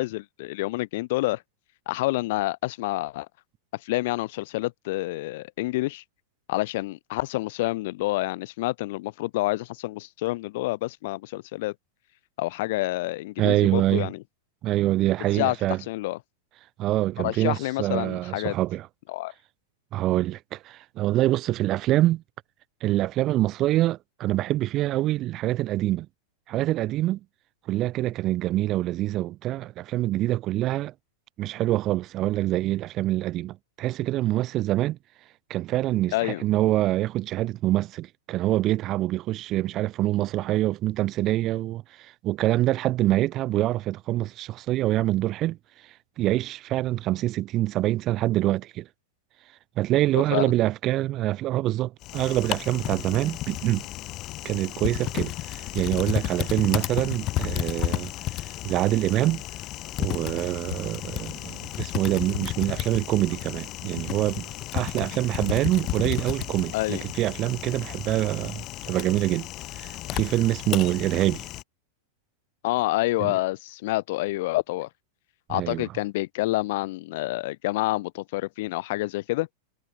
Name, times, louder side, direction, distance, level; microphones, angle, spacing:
voice 1, 0.0-1.4 1.9-3.3 3.8-6.0 6.5-11.7 12.4-14.2 15.3-15.5 15.9-16.2 17.2-18.5 19.1-19.3 36.1-36.4 50.3-50.5 66.7-67.0 72.6-74.9 75.5-79.5, left 19 dB, 55° left, 1.4 m, -28 dB
voice 2, 13.4-14.1 14.6-15.8 16.8-18.9 19.9-22.2 22.8-26.1 26.5-27.2 27.7-30.9 31.4-35.0 35.5-45.6 46.2-48.9 49.8-53.9 54.4-58.1 58.6-59.4 60.0-69.5 69.7-71.5 73.2-73.4 75.5-75.9, right 15 dB, 30° right, 1.0 m, -25 dB
Typing, 52.0-71.6, left 16 dB, 30° left, 2.4 m, -33 dB
supercardioid pair, 155°, 0 cm